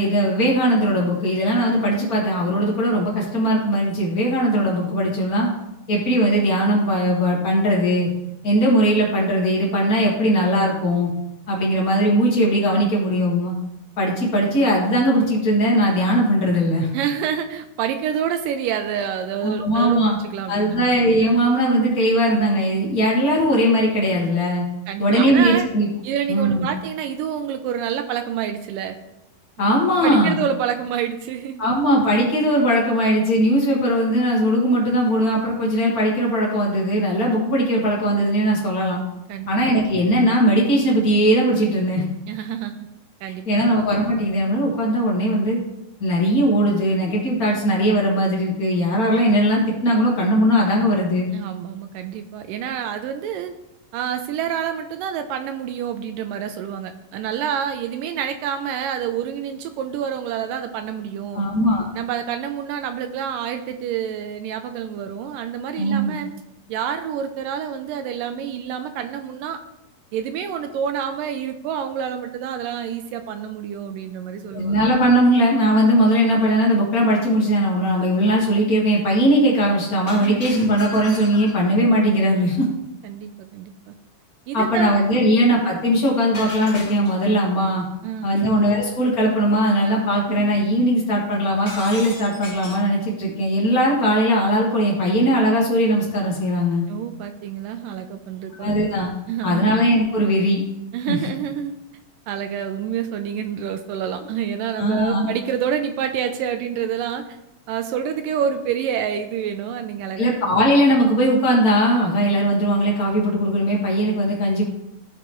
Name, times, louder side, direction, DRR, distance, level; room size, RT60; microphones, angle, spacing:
voice 1, 0.0-5.5 5.9-8.1 8.4-11.1 11.5-13.5 14.0-16.9 19.4-20.2 20.5-24.6 25.0-25.9 26.3-26.6 29.6-30.3 31.6-39.0 39.5-42.0 43.4-45.6 46.0-51.3 61.3-61.9 65.8-66.1 74.5-82.7 84.5-87.8 88.2-96.8 98.6-99.1 99.4-100.6 101.1-101.2 104.8-105.3 110.2-114.6, equal, 75° left, -3 dB, 0.8 m, -19 dB
voice 2, 16.9-20.9 24.9-25.7 26.0-29.0 29.6-31.6 39.3-39.6 42.3-42.9 43.2-43.8 51.3-53.5 53.9-61.4 61.9-66.3 66.7-69.6 70.1-74.8 80.2-80.4 83.0-83.9 84.5-85.2 88.0-88.4 90.3-90.5 96.9-98.8 99.3-99.7 100.9-101.7 102.3-107.4 107.7-110.5, right 8 dB, 80° right, 8 dB, 2.0 m, -28 dB
Shatter, 80.1-81.7 86.3-87.4 91.7-92.9, left 2 dB, 25° left, 1.6 m, -36 dB
15.5 x 5.2 x 3.0 m, 0.90 s
omnidirectional pair, 4.3 m